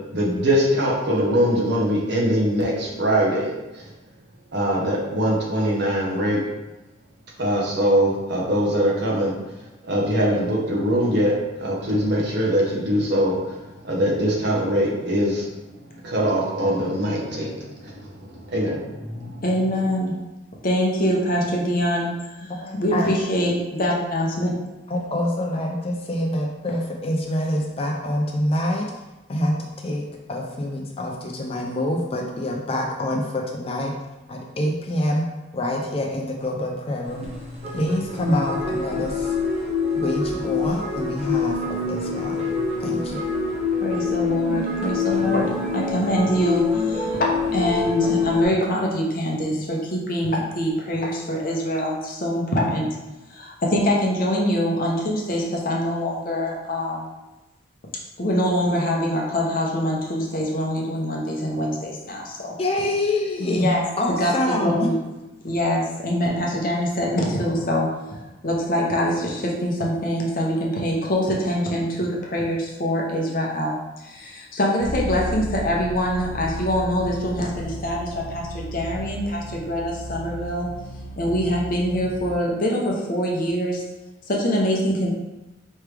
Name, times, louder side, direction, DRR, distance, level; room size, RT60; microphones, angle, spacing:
voice 1, 0.1-3.8 4.5-6.4 7.4-9.3 9.8-11.3 11.6-13.6 13.8-15.5 16.0-19.4, equal, 55° right, -3 dB, 1.0 m, -22 dB
voice 2, 19.4-20.2 20.6-22.5 22.8-24.6 43.8-47.3 47.5-52.9 53.3-57.1 58.2-62.5 63.4-63.8 64.2-64.3 64.6-65.0 65.4-67.9 68.4-80.7 81.1-83.8 84.3-85.1, equal, 45° left, -2 dB, 0.8 m, -24 dB
voice 3, 22.4-23.1 24.9-28.9 29.3-33.9 34.3-35.2 35.5-37.3 37.7-39.3 40.0-42.4 42.8-43.2 62.6-64.9, left 1 dB, 30° left, 0 dB, 0.4 m, -26 dB
sound 1, 37.1-48.5, left 4 dB, 30° right, 1.1 m, -25 dB
sound 2, 74.8-82.2, right 1 dB, 75° left, 1.1 m, -34 dB
4.6 x 3.2 x 3.3 m, 1.0 s
head